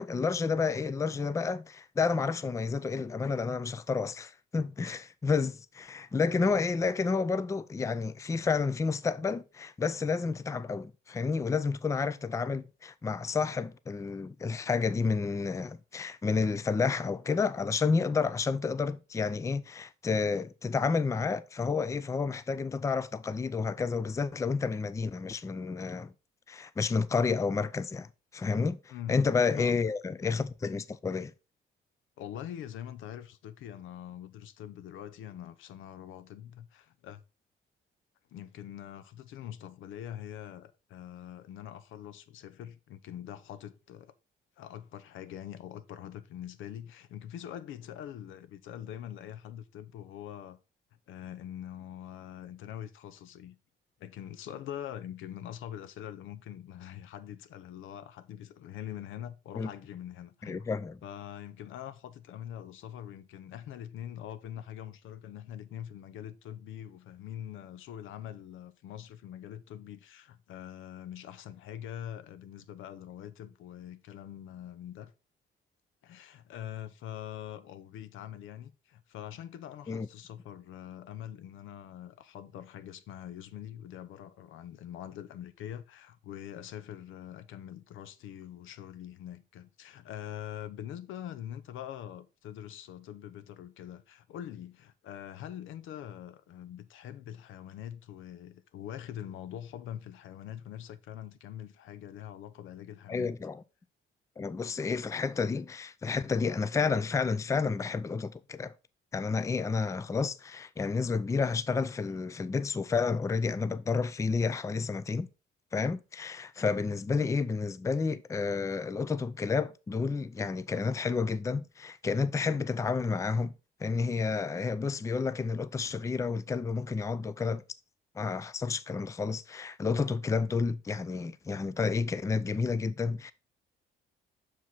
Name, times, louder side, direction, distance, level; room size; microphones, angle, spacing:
voice 1, 0.0-26.1 26.5-28.8 29.1-31.3 59.6-59.7 60.4-61.0 79.9-80.1 103.1-103.6 104.4-108.7 109.1-115.3 115.7-123.5 123.8-127.6 128.2-133.3, left 4 dB, 15° left, 0.4 m, -30 dB
voice 2, 32.2-37.2 38.3-44.1 44.6-50.6 51.1-53.6 54.0-60.7 61.0-75.1 76.0-103.3, left 10 dB, 80° left, 0.6 m, -44 dB
6.0 x 4.7 x 3.9 m
cardioid pair, 90°, 20 cm